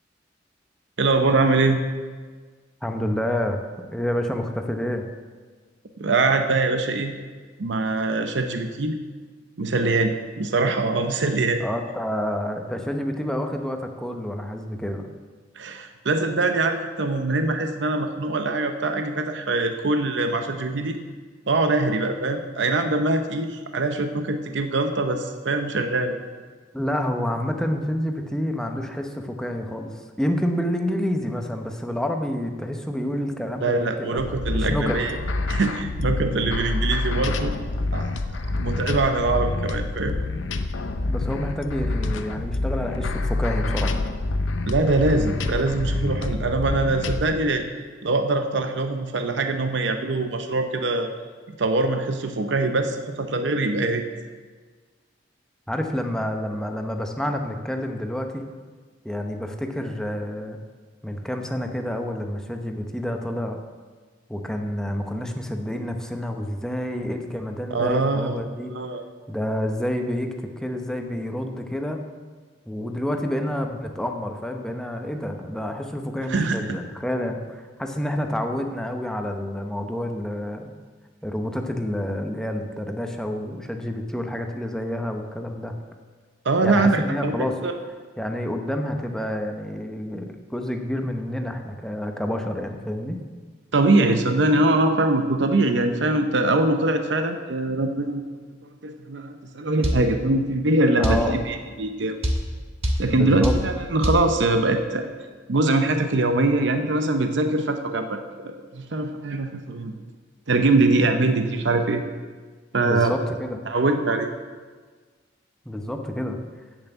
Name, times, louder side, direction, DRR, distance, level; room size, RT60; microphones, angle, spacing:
voice 1, 1.0-1.8 6.0-7.1 7.6-9.0 9.6-11.6 15.6-21.0 21.5-26.2 33.6-35.2 35.5-37.5 37.9-38.1 38.6-40.1 44.7-47.7 48.0-51.1 51.6-54.1 67.7-68.4 68.7-69.0 76.3-76.8 86.4-87.7 93.7-98.2 98.6-102.2 103.0-105.1 105.5-110.0 110.5-112.0 112.7-113.1 113.7-114.3, right 2 dB, 65° right, 6 dB, 0.7 m, -23 dB
voice 2, 2.8-3.6 3.9-5.0 11.6-15.1 26.7-35.0 41.1-44.0 55.7-58.5 59.0-60.6 61.0-63.6 64.3-68.7 69.3-72.1 72.7-80.7 81.2-85.7 86.6-87.7 88.2-93.2 101.0-101.4 103.1-103.5 112.8-113.6 115.6-116.4, equal, 5° left, 4 dB, 0.8 m, -28 dB
sound 1, 34.2-47.2, left 2 dB, 80° left, 0.6 m, -27 dB
sound 2, 99.8-100.0 101.0-101.2 102.2-102.4 102.8-103.0 103.4-103.6 104.0-104.2, equal, 30° right, 1.3 m, -22 dB
8.2 x 7.2 x 7.9 m, 1.5 s
head